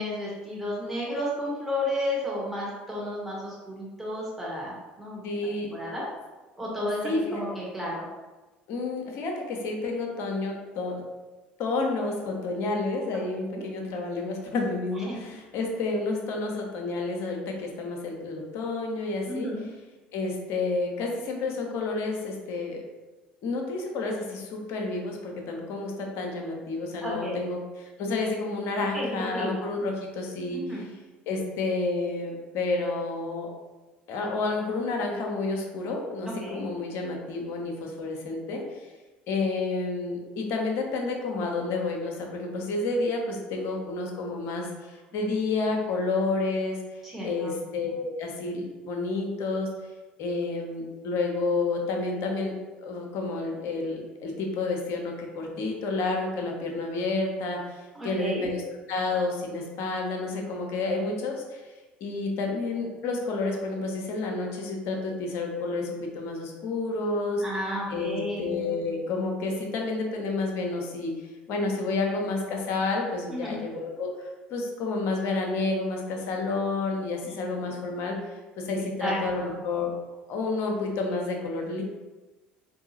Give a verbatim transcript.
vestidos negros con flores o más tonos más oscuritos para, ¿no? La De temporada, ¿o todo es sí, así como fíjate que claro? mm, fíjate que sí tengo toño to tonos otoñales, ahí un pequeño trabalengüas para mí misma, este, unos tonos otoñales ahorita que está más el el otoño y así, Ujú. este, casi siempre son colores, este, no utilizo colores así supervivos porque tampoco me gustan tan llamativos, o sea, no Okey. tengo no soy así como un Sí, naranja, a lo mejor un tranquilo. rojito sí, Ujú. este, pero ah, o a lo mejor un naranja muy oscuro, no así Okey. como muy llamativo ni fosforescente, em, y también depende como a dónde voy, ¿no? O sea, por ejemplo, si es de día, pues sí tengo unos como más de día, colores, Cierto. este, así bonitos, em, luego también también, uh, como el el el tipo de vestido, ¿no? Que cortito, largo, que la pierna abierta, que el Okey. medio escotado, sin espalda, no sé, como que hay muchos. Y también los colores, por ejemplo, si es en la noche, sí trato de utilizar colores un poquito más oscuros, Ah, okey. este, como que sí también depende más bien, o si, bueno, si voy a algo más casual, pues ya Ujú. llevo algo, pues, como más veraniego, más casualón, y así es algo más formal, pues ahí sí trato a lo Exacto. mejor, o uno un poquito más de color li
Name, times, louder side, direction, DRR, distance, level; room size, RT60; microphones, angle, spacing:
voice 1, 0.0-5.2 5.7-6.0 6.6-8.1 13.3-13.6 15.1-15.2 19.2-19.6 27.0-27.4 28.9-29.5 30.5-30.9 36.4-36.6 47.0-47.5 57.9-58.4 67.4-68.4 73.3-73.6 79.0-79.5, left 1 dB, ahead, -6 dB, 1.3 m, -32 dB
voice 2, 5.2-5.7 7.0-7.4 8.7-11.0 11.6-19.5 20.1-22.8 23.4-30.6 31.3-33.5 34.1-38.9 39.3-49.7 50.2-61.7 62.0-67.4 67.9-71.1 71.5-79.9 80.3-81.8, left 3 dB, 50° left, 2 dB, 0.8 m, -30 dB
4.6 x 2.6 x 2.8 m, 1.2 s
figure-of-eight pair, 60°, 5 cm